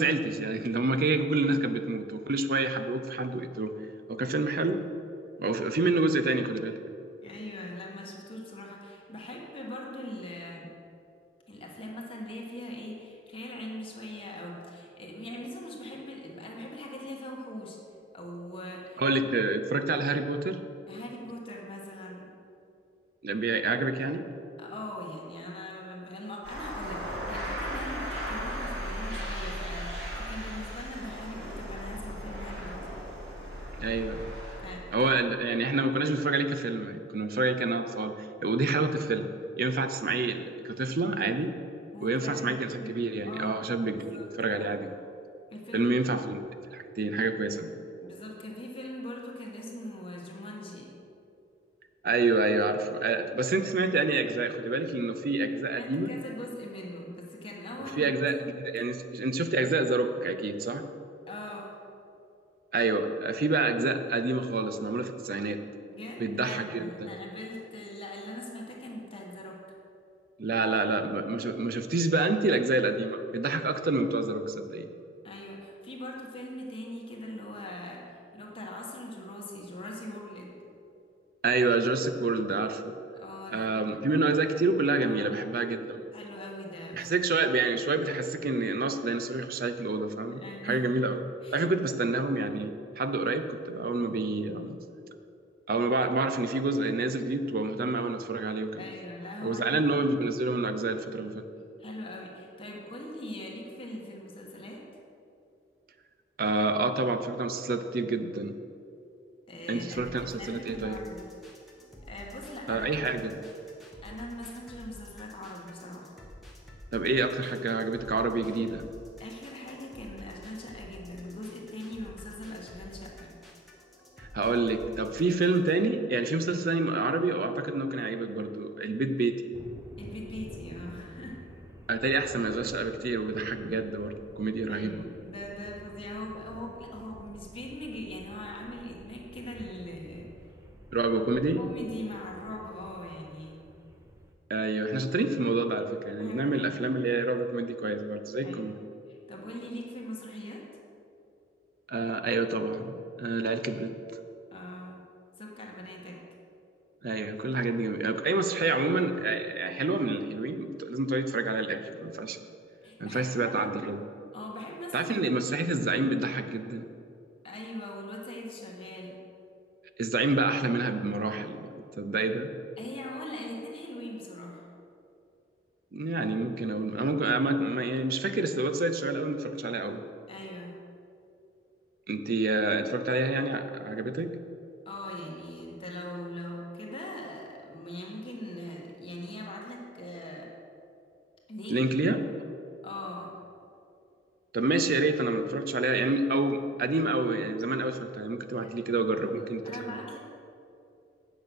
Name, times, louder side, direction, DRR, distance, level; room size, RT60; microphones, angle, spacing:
voice 1, 0.0-3.7 4.1-4.8 5.4-6.8 19.0-20.6 23.2-24.2 33.8-34.3 34.9-39.3 39.6-41.5 42.0-44.9 45.7-46.4 46.7-47.7 52.0-56.1 58.0-60.8 62.7-65.6 66.2-67.1 70.4-74.9 81.4-82.9 83.5-86.0 87.0-91.2 91.5-94.8 95.7-98.8 99.4-101.4 106.4-108.5 109.7-111.0 112.7-113.4 116.9-118.8 124.2-129.4 131.9-135.0 140.9-141.6 144.5-148.7 151.9-153.9 157.0-162.4 163.0-164.0 164.9-166.9 170.0-171.7 172.0-172.5 175.9-180.0 182.1-184.3 191.7-192.2 194.5-199.6 199.9-200.0, right 3 dB, 55° right, 10 dB, 0.6 m, -28 dB
voice 2, 1.5-1.8 4.1-4.3 7.2-10.7 11.5-17.8 18.1-19.3 20.9-22.3 24.6-33.0 34.6-34.9 35.2-35.3 41.9-43.0 43.2-44.9 45.5-45.9 47.4-50.9 55.7-58.2 61.3-61.8 65.9-69.6 75.2-80.5 83.1-84.0 85.0-85.3 86.1-87.3 90.3-90.9 91.4-91.6 98.8-100.0 101.3-101.4 101.8-104.8 109.5-111.3 112.1-112.9 114.0-116.1 119.2-123.3 130.0-131.4 134.7-140.3 141.2-141.3 141.6-143.6 146.2-146.8 148.4-148.7 149.1-150.6 154.5-155.0 155.4-156.2 162.8-163.8 164.3-165.3 167.4-169.2 172.8-174.7 180.3-180.7 184.8-190.5 191.5-192.1 192.8-193.3 198.5-198.8 199.2-200.2, left 1 dB, 30° left, -1 dB, 1.3 m, -41 dB
sound 1, 26.4-35.0, equal, 80° right, 2.4 m, -37 dB
sound 2, 109.9-125.9, equal, ahead, 1.3 m, -50 dB
sound 3, 129.5-144.3, equal, 15° right, 0.6 m, -50 dB
8.6 x 6.9 x 6.0 m, 2.6 s
head